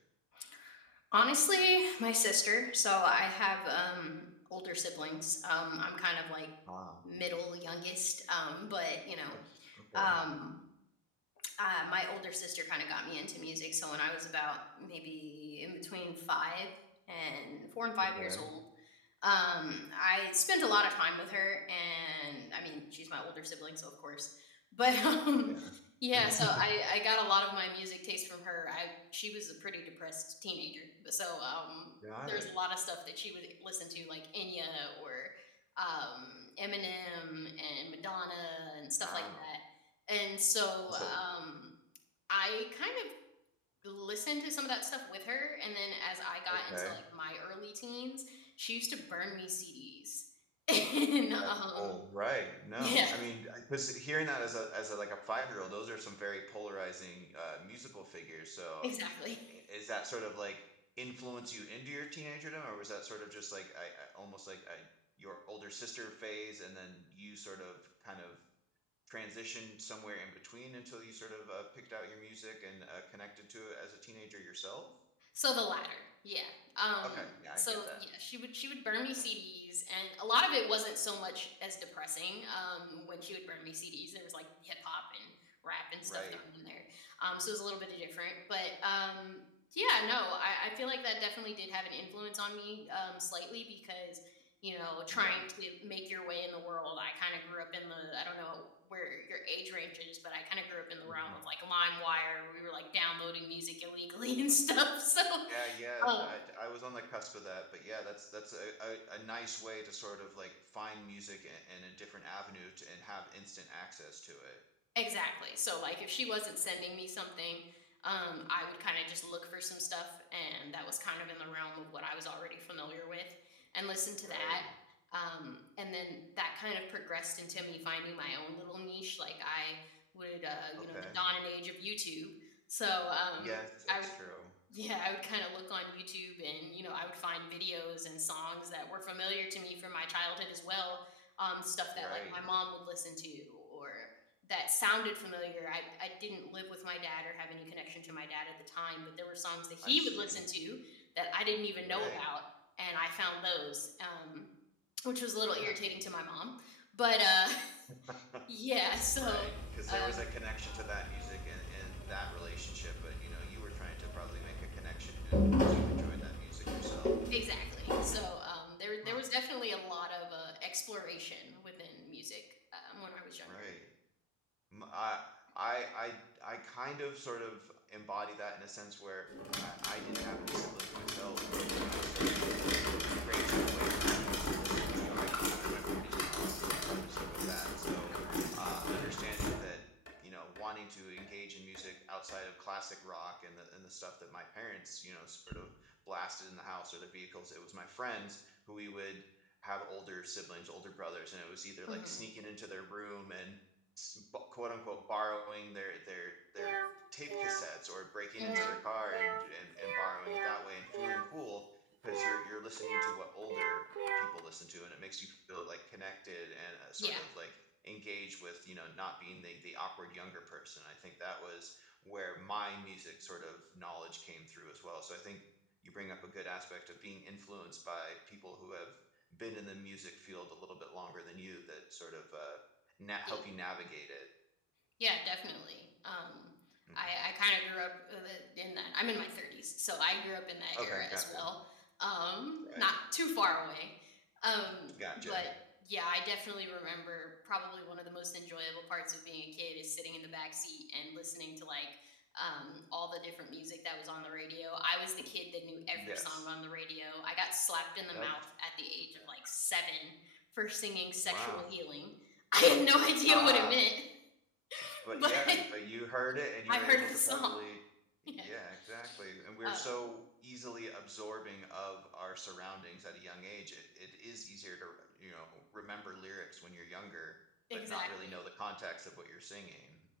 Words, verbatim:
Honestly, my sister. So I have, um, older siblings. Um, I'm kind of like Ah. middle youngest, um, but, you know, Nice, okay. um, uh, my older sister kinda got me into music, so when I was about maybe in between five and four and five years Okay. old, um, I spent a lot of time with her, and I mean, she's my older sibling, so of course. But, um, Yeah. yeah, so I I got a lot of my music taste from her. I she was a pretty depressed teenager, but so, um, Got there's a it. lot of stuff that she would listen to, like Enya or, um, Eminem and Madonna and stuff like Wow. that. And so, So um, I kind of listened to some of that stuff with her, and then as I got into, Okay. like, my early teens, she used to burn me CDs. And, That's um cool, right, no, I yeah. mean, I 'cause hearing that as a as a, like, a five-year-old, those are some very polarizing, uh, musical figures, so i Exactly. is that sort of, like, influence you into your teenagerdom, or was that sort of just, like, I I almost like, uh, your older sister phase, and then you sort of kind of transitioned somewhere in between until you sort of, uh, picked out your music and, uh, connected to it as a teenager yourself? So the latter, yeah. Okay, Um, yeah, I get so that. yeah, she would she would burn me CDs, and a lot of it wasn't so much as depressing, um, when she would burn me CDs, there was, like, hip-hop and rap and stuff Right. thrown in there. Um, so it was a little bit different, but, um, yeah, no, I I feel like that definitely did have an influence on me, um, slightly because, you know, Yeah. trying to make your way in the world, I kinda grew up in the I don't know where your age range is, but I kinda grew up in the realm of, Mhm. like, LimeWire, we were, like, downloading music illegally and stuff, so, Yeah, yeah, um I I was on the cusp of that, but yeah, that's that's a a a nice way to sort of, like, find music in in a different avenue to and have instant access to it. Exactly, so, like, if she wasn't sending me something, um, I would kinda just look for some stuff, and that was kind of in the realm of what I was already familiar with, and listen to that, Right. um, and then that kind of progressed into me finding my own little niche, like, I would, uh, you know, the Okay. dawn and age of YouTube, so, um, Yes, I it's would true. yeah, I would kinda look on YouTube and, you know, I would find videos and songs that were familiar to me from my childhood as well, um, stuff that, like, my Right. mom would listen to or that sounded familiar. I I didn't live with my dad or have any connection to my dad at the time, but there were songs that I he would see. listen to that I didn't even know Right. about, and I found those, um, which was a little Yeah. irritating to my mom, but, uh yeah, so, Right, 'cause there was a um connection to that music in in that relationship, but, you know, you were trying to probably make a connection because you enjoyed that music yourself. Exactly, so, um, there there Huh. was definitely a lot of, uh, exploration within music, um, when I was younger. Right. M I I I I kind of sort of embody that in a sense where I I didn't have any siblings myself, but when I started branching away from what I used to listen to, I I went for music policy and sort of stuck with that, so, uh, understanding that, you know, wanting to engage in music outside of classic rock and the and the stuff that my parents, you know, sort of blasted in the house or the vehicles, it was my friends who we would have older siblings, older brothers, and it was either, like, Mhm. sneaking into their room and s b quote, unquote, "borrowing" their their their tape cassettes or breaking into their car and and and borrowing it that way and feeling cool 'cause you're you're listening to what older people listen to, and it makes you feel, like, connected and, uh, sort Yeah. of, like, engaged with, you know, not being the the awkward younger person. I think that was where my music sort of knowledge came through as well, so I think you bring up a good aspect of being influenced by people who have been in the music field a little bit longer than you that sort of, uh, na help you Yeah. navigate it. Yeah, definitely. Um, Mhm. I I kinda grew up, uh, the in that I'm in my thirties, so I grew up in that Okay, era as gotcha. well, um, Right. not too far away, um, Gotcha. but, yeah, I definitely remember probably one of the most enjoyable parts of being a kid is sitting in the back seat and listening to, like, um, all the different music that was on the radio. I was the kid that knew every song Yes. on the radio. I got slapped in the mouth That's at the age of, like, seven for singing "Sexual Wow. Healing." I had no idea what it Ah. meant. But, But yeah, but you heard it and you I were heard able the to song. probably Yeah. yeah, exactly, and we're Um so easily absorbing of our surroundings at a young age, it it is easier to, you know, remember lyrics when you're younger, but not really know Exactly. the context of what you're singing.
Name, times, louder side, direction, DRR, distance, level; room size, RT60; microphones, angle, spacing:
voice 1, 0.3-4.3 4.5-6.5 7.0-10.6 11.4-16.7 17.1-25.7 26.0-31.9 32.3-35.5 35.8-39.6 40.1-41.7 42.3-43.1 43.8-50.2 50.7-52.0 52.8-53.2 58.8-59.5 75.3-77.2 77.6-85.3 85.6-89.4 89.7-94.2 94.6-98.6 98.9-105.8 106.0-106.3 115.0-124.6 125.1-132.3 132.7-133.6 133.9-134.1 134.7-144.1 144.5-152.4 152.8-154.5 155.0-157.8 158.5-159.5 159.9-160.2 167.3-172.4 172.7-173.7 181.8-182.0 188.2-188.4 201.9-202.1 208.4-208.7 217.0-217.2 233.3-233.4 235.0-236.5 237.0-241.5 242.0-244.9 245.3-245.5 245.9-262.1 262.5-263.9 264.7-265.6 266.7-267.5 268.4-268.5 269.0-269.3 269.6-269.9 277.7-278.1, left 4 dB, 65° left, 6 dB, 1.7 m, -37 dB
voice 2, 6.7-7.0 9.3-9.4 9.7-10.1 18.2-18.5 25.5-25.6 26.1-26.6 32.0-32.5 39.0-39.5 40.9-41.1 46.5-47.0 51.4-58.9 59.5-60.6 61.0-64.9 65.2-68.4 69.1-74.9 77.0-78.0 86.0-86.4 95.1-95.4 101.0-101.4 105.5-114.6 116.7-116.8 124.2-124.7 130.9-131.2 133.4-134.5 142.0-142.4 149.8-150.2 151.8-152.2 155.5-155.7 158.3-158.4 159.2-167.2 169.0-169.2 173.4-173.9 174.7-182.8 183.3-189.8 190.2-203.6 204.0-204.2 204.5-206.7 207.1-211.6 212.0-213.8 214.2-217.5 217.8-225.4 225.8-229.0 229.4-232.6 233.0-234.3 236.9-237.0 240.7-241.5 242.6-242.9 245.0-245.5 255.9-256.5 258.1-258.3 259.1-259.3 261.2-261.6 263.3-263.7 265.0-267.8 268.2-277.3 277.7-280.0, right 1 dB, ahead, 5 dB, 0.8 m, -46 dB
sound 1, 158.9-168.3, left 1 dB, 20° left, 1.7 m, -37 dB
sound 2, 179.3-189.5 190.1-190.2 190.6-190.7 191.2-191.3 191.7-191.8 192.3-192.4, left 1 dB, 40° left, 3.5 m, -37 dB
sound 3, 206.6-206.9 207.3-207.6 208.4-208.8 209.1-209.5 209.8-211.3 212.0-213.2 213.4-214.4, right 11 dB, 35° right, 0.5 m, -38 dB
10.5 x 7.1 x 4.0 m, 0.80 s
supercardioid pair, 100°, 38 cm